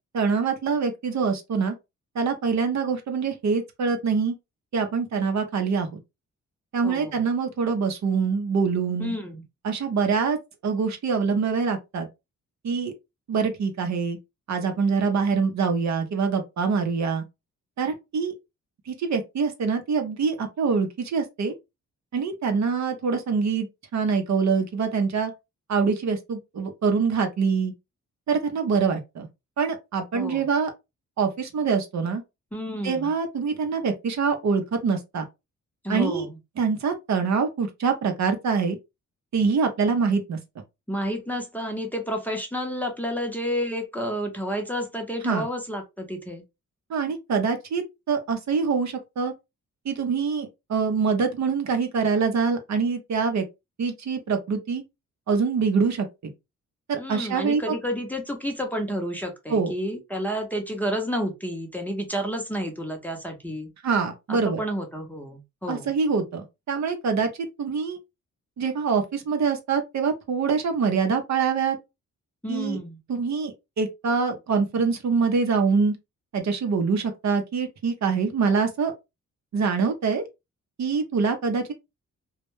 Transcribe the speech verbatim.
तणावातला व्यक्ती जो असतो ना, त्याला पहिल्यांदा गोष्ट म्हणजे हेच कळत नाही, की आपण तणावाखाली आहोत. त्यामुळे हो. त्यांना मग थोडं बसून, बोलून हं. अशा बऱ्याच अ, गोष्टी अवलंबाव्या लागतात, की बरं ठीक आहे, आज आपण जरा बाहेर जाऊया किंवा गप्पा मारूया. कारण ती ती जी व्यक्ती असते ना, ती अगदी आपल्या ओळखीची असते आणि त्यांना थोडं संगीत छान ऐकवलं किंवा त्यांच्या आवडीची वस्तू व करून घातली, तर त्यांना बरं वाटतं. पण आपण हो. जेव्हा ऑफिसमध्ये असतो ना, हं. तेव्हा तुम्ही त्यांना व्यक्तिशः ओळखत नसता हो. आणि त्यांचा तणाव कुठच्या प्रकारचा आहे, तेही आपल्याला माहीत नसतं. माहीत नसतं आणि ते प्रोफेशनल आपल्याला जे एक अ, ठेवायचं असतं ते हां. ठेवावंच लागतं तिथे. हां आणि कदाचित असंही होऊ शकतं, की तुम्ही अ, मदत म्हणून काही करायला जाल आणि त्या व्यक्तीची प्रकृती अजून बिघडू शकते. तर हं. अशा आणि वेळी मग कधी-कधी ते चुकीचं पण ठरू शकते, हो. की त्याला त्याची गरज नव्हती. त्याने विचारलंच नाही तुला त्यासाठी. हां, असं बरोबर. पण होतं. हो. हो. असंही होतं. त्यामुळे कदाचित तुम्ही जेव्हा ऑफिसमध्ये असतात, तेव्हा थोड्याशा मर्यादा पाळाव्यात, की हं. तुम्ही एका कॉन्फरन्स रूममध्ये जाऊन त्याच्याशी बोलू शकता, की "ठीक आहे, मला असं जाणवतंय, की तुला कदाचित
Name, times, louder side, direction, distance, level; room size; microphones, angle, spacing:
voice 1, 0.1-1.7 2.1-4.3 4.7-6.0 6.7-9.1 9.6-10.4 10.6-12.1 12.6-12.9 13.3-14.2 14.5-17.2 17.8-18.3 18.9-21.5 22.1-23.7 23.9-25.3 25.7-27.7 28.3-29.3 29.6-30.7 31.2-32.2 32.8-35.2 35.9-36.3 36.6-38.8 39.3-40.4 45.2-45.5 46.9-49.3 49.8-53.4 53.8-54.8 55.3-56.3 56.9-57.7 59.5-59.7 63.8-64.6 65.7-67.3 67.6-68.0 68.6-71.8 72.5-72.8 73.1-75.9 76.3-78.9 79.5-80.2 80.8-81.7, right 5 dB, 60° right, 0.7 m, -24 dB
voice 2, 6.8-7.2 9.0-9.4 30.1-30.5 32.5-33.1 35.8-36.4 40.9-46.4 56.9-63.7 64.3-65.9 72.4-73.0, equal, 5° left, 0.7 m, -30 dB
2.2 x 2.1 x 3.0 m
cardioid pair, 95°, 32 cm